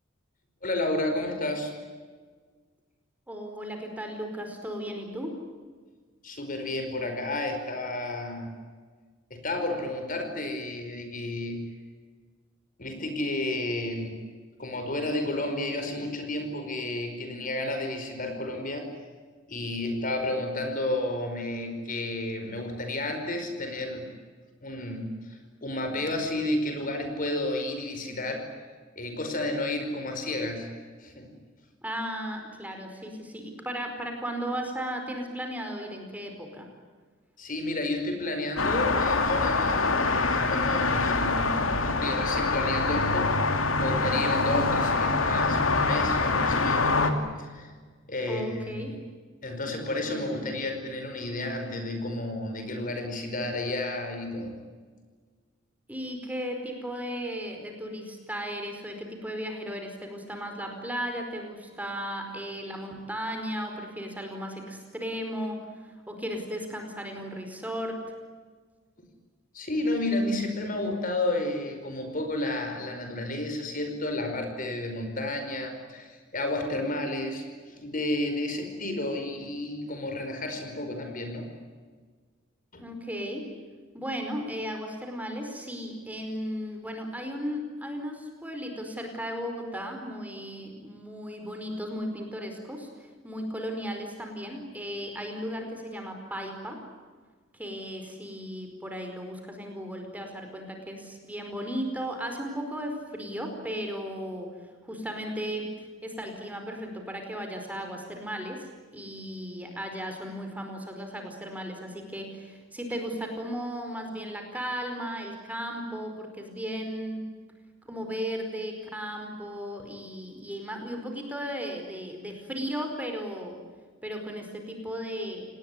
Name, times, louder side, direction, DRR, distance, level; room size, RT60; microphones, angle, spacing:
voice 1, 0.6-1.7 6.2-8.5 9.3-11.6 12.8-14.2 14.6-18.9 19.5-24.1 24.6-28.4 29.0-30.7 31.0-31.3 37.4-43.5 43.8-47.7 48.1-48.9 49.4-54.6 69.5-81.5 82.7-82.9, left 1 dB, 45° left, 5 dB, 5.1 m, -31 dB
voice 2, 3.3-5.4 31.8-36.7 48.3-49.0 50.0-50.4 55.9-68.0 82.8-83.5 83.9-96.8 97.5-104.5 104.8-105.7 106.0-117.2 117.9-123.6 124.0-125.4, equal, 10° right, 4 dB, 4.8 m, -35 dB
sound 1, 38.6-47.1, left 3 dB, 80° left, 2.8 m, -25 dB
29.0 x 19.5 x 9.8 m, 1.5 s
head